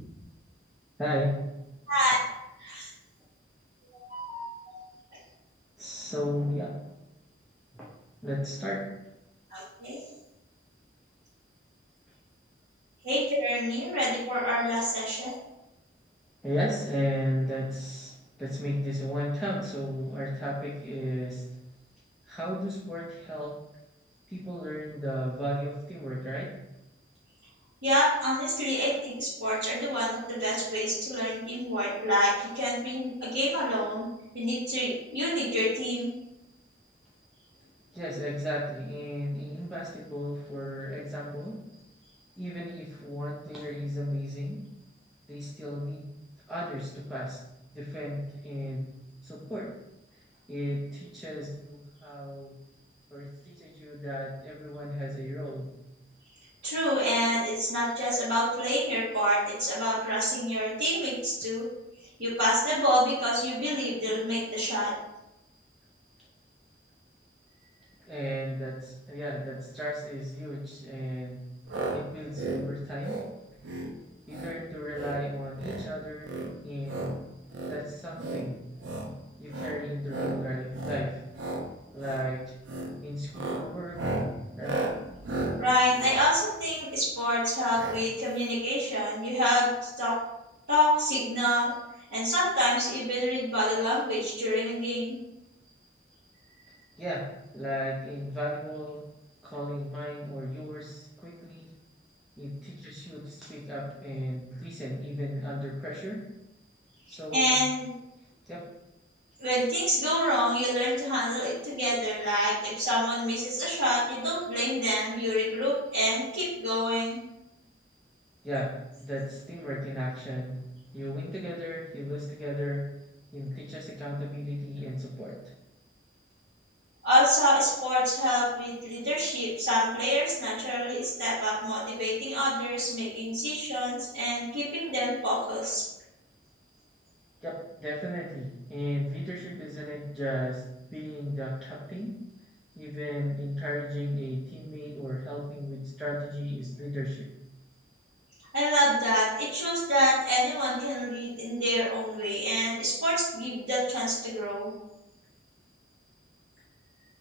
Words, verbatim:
Hi. So yeah, let's start. Okay. Hey Jeremy, ready for our last session? Yes, and let's let's make this one count. So our topic is how do sport help people learn the value of teamwork, right? Yeah, honestly, I think sports are the one of the best ways to learn teamwork. Like you can't win a game alone. You need to you need your team. Yes, exactly. And in basketball, for example, even if one player is amazing, they still need others to pass, defend, and support. It teaches you how, or it teaches you that everyone has a role. True, and it's not just about playing your part, it's about trusting your teammates too. You pass the ball because you believe they'll make the shot. And that's yeah that stress is huge, and it builds over time. You learn to rely on each other, and that's something you carry into real li- life, like in school or work, right? Right. I also think sports help with communication. You have to talk talk, signal, and sometimes even read body language during a game. Yeah, like in volleyball, calling mine or yours quickly. It teaches you to speak up and listen even under pressure. So And yep. when things go wrong, you learn to handle it together. Like if someone misses a shot, you don't blame them, you regroup and keep going. Yeah, that's teamwork in action. You win together, you lose together. It teaches accountability and support. Also, sports help with leadership. Some players naturally step up, motivating others, making decisions, and keeping them focused. Yep, definitely. And leadership isn't just being the captain. Even encouraging a teammate or helping with strategy is leadership. I love that. It shows that anyone can lead in their own way, and sports give that chance to grow.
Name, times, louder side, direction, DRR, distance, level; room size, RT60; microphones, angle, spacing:
voice 1, 1.0-1.5 5.8-6.9 7.7-7.9 8.2-8.9 16.4-21.5 22.3-23.6 24.3-26.5 37.9-41.6 42.4-44.6 45.3-46.1 46.5-47.4 47.7-48.9 49.2-49.7 50.5-52.6 53.1-55.7 68.0-71.4 71.9-73.2 74.3-76.3 76.6-77.2 77.6-78.6 79.4-81.2 81.9-82.5 83.0-84.1 84.6-84.8 97.0-99.0 99.4-101.7 102.4-106.2 107.1-107.6 108.5-108.6 118.4-120.6 120.9-122.9 123.3-125.4 137.4-142.2 142.8-147.2, equal, ahead, -7 dB, 0.4 m, -35 dB
voice 2, 3.9-4.8 9.5-10.0 13.0-15.3 27.8-34.1 34.3-36.1 56.6-61.6 62.2-64.9 85.6-90.1 90.7-91.7 92.1-95.2 107.1-107.9 109.4-117.2 127.0-135.9 148.5-154.7, equal, 65° right, -13 dB, 1.5 m, -27 dB
sound 1, 71.7-72.0 72.3-72.6 73.0-73.3 73.6-73.9 74.3-74.6 74.9-75.2 75.5-75.8 76.2-77.1 77.5-77.8 78.1-78.4 78.8-79.1 79.5-79.8 80.1-80.4 80.7-81.0 81.3-81.6 82.0-82.3 82.6-82.9 83.3-87.0 87.7-88.0 88.3-88.4 88.6-88.7, right 2 dB, 80° right, 0.6 m, -34 dB
2.9 x 2.6 x 4.2 m, 0.90 s
head